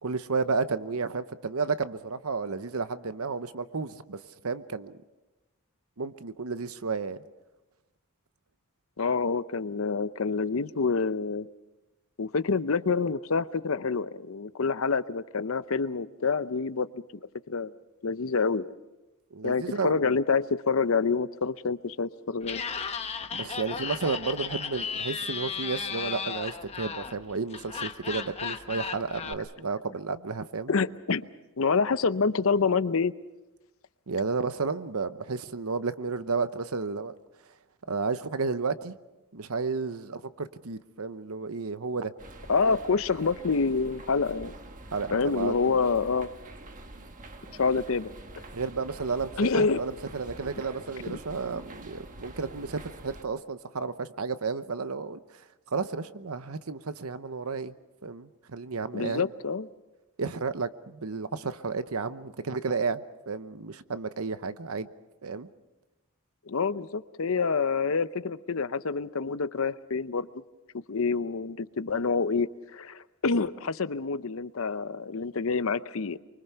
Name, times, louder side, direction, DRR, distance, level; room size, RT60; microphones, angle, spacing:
voice 1, 0.0-4.2 4.4-5.0 6.0-7.2 19.3-20.1 23.3-30.7 34.1-37.1 37.9-39.0 39.3-42.1 44.9-45.8 48.5-55.2 55.7-57.7 58.0-59.2 60.2-64.9 65.2-65.5, right 4 dB, 80° right, 12 dB, 0.9 m, -32 dB
voice 2, 9.0-11.5 12.2-16.9 17.5-17.7 18.0-18.7 19.4-22.6 30.7-31.2 31.6-33.1 42.5-44.5 45.1-46.3 47.6-48.1 49.4-49.8 51.1-51.2 58.9-59.7 66.5-70.3 70.9-76.2, left 4 dB, 65° left, 14 dB, 0.7 m, -27 dB
Laughter, 22.4-29.3, left 6 dB, 30° left, 1.0 m, -35 dB
sound 1, 42.2-53.2, right 2 dB, 35° right, 1.4 m, -46 dB
24.5 x 24.5 x 5.7 m, 1.1 s
head